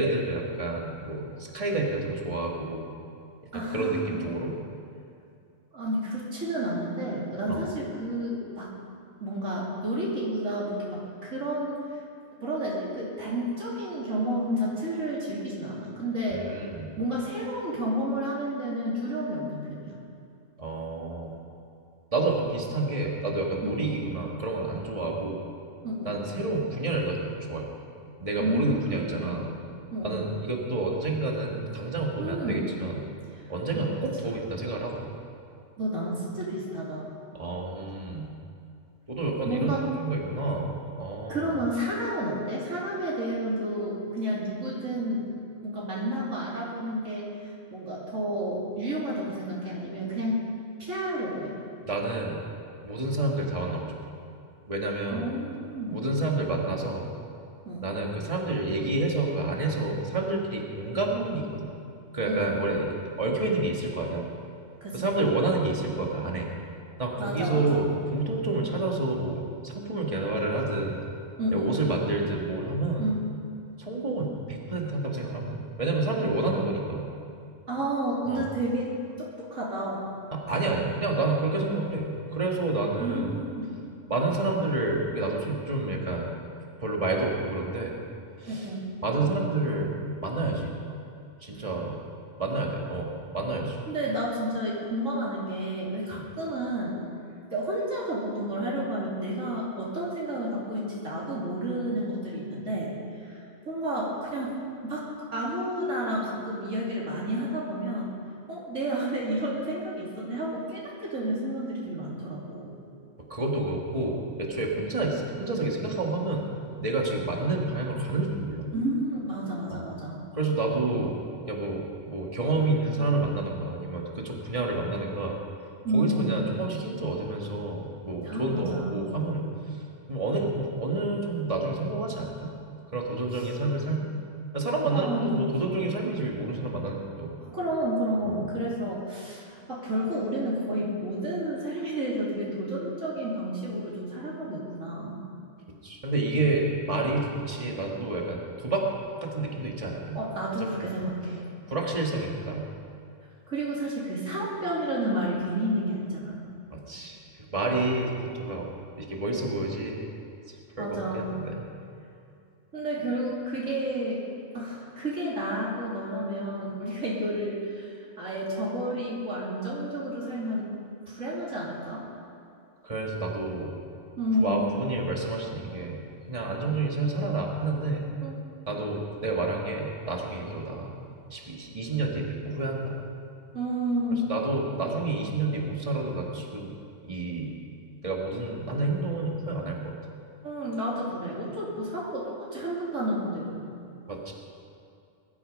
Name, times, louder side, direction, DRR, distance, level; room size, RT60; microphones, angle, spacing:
voice 1, 0.0-2.9 3.5-4.5 7.5-7.7 16.3-16.9 20.6-21.4 22.1-25.5 26.1-27.7 28.2-29.5 30.0-33.0 33.5-35.2 37.3-38.3 39.1-41.6 51.9-52.4 52.8-53.9 54.7-55.3 55.9-57.1 57.8-61.7 62.1-62.9 63.2-64.3 64.9-66.5 67.0-71.0 71.5-73.1 73.8-77.0 78.3-78.4 80.3-83.4 84.1-86.3 86.8-88.0 88.4-88.7 89.0-90.7 91.4-92.0 92.4-93.8 96.1-96.2 113.3-116.5 116.8-118.7 119.7-119.8 120.3-121.2 121.5-125.4 125.9-129.5 130.1-132.5 132.9-134.1 134.5-137.4 138.2-138.4 145.8-148.9 149.2-150.2 150.6-150.7 151.7-152.7 156.7-157.2 157.5-158.7 158.9-160.1 160.5-161.6 172.8-173.7 174.4-178.0 178.7-182.9 184.3-186.8 187.0-187.5 188.0-190.0 194.1-194.3, right 2 dB, 25° right, -1 dB, 2.0 m, -29 dB
voice 2, 3.5-4.2 5.7-8.7 9.2-11.8 12.4-16.4 17.0-20.0 23.6-23.8 25.8-26.2 28.4-29.4 29.9-30.3 32.2-32.6 33.3-33.5 33.7-33.9 35.8-37.1 39.4-39.8 41.3-45.2 45.6-50.4 50.8-51.6 55.1-56.0 57.6-57.8 62.2-62.8 64.8-65.1 67.2-67.8 71.4-71.9 73.0-73.2 77.7-78.9 79.2-80.1 83.0-83.7 88.5-88.9 93.9-97.0 97.5-102.9 103.2-104.6 104.8-108.1 108.5-112.7 118.7-120.2 125.8-126.4 128.2-129.0 134.9-135.5 137.4-145.2 150.1-151.4 153.5-156.4 160.8-161.4 162.7-164.2 164.5-170.7 171.1-172.1 174.2-174.7 178.2-178.4 183.5-184.3 190.4-193.6, right 1 dB, 80° right, -5 dB, 3.3 m, -31 dB
21.0 x 12.5 x 5.4 m, 2.4 s
omnidirectional pair, 1.3 m